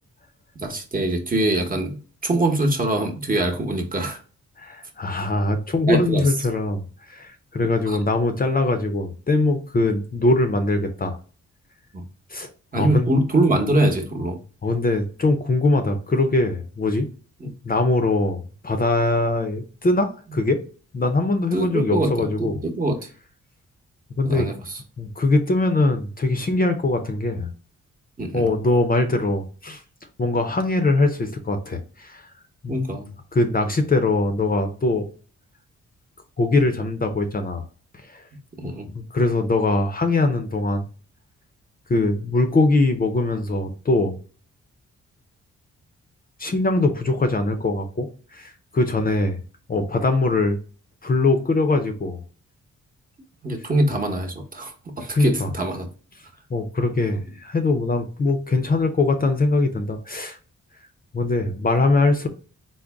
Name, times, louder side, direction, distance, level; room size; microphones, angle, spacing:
voice 1, 0.5-4.2 5.9-6.3 7.9-8.0 11.9-12.0 12.7-14.4 17.4-17.5 21.5-23.1 24.2-24.8 28.2-28.5 32.7-33.1 38.6-38.9 53.4-55.9, right 1 dB, 30° right, 0.9 m, -23 dB
voice 2, 4.6-11.2 12.3-12.5 12.7-13.1 14.6-17.1 17.6-20.6 20.9-22.6 24.2-24.5 25.0-27.5 28.3-29.8 30.2-32.3 32.6-32.8 33.3-35.1 36.4-37.6 37.9-38.2 39.0-40.8 41.9-44.2 46.4-49.4 49.7-50.6 51.0-52.2 55.1-55.5 56.5-60.4 61.1-62.3, left 2 dB, 30° left, 0.6 m, -22 dB
3.9 x 2.1 x 3.4 m
cardioid pair, 65°, 29 cm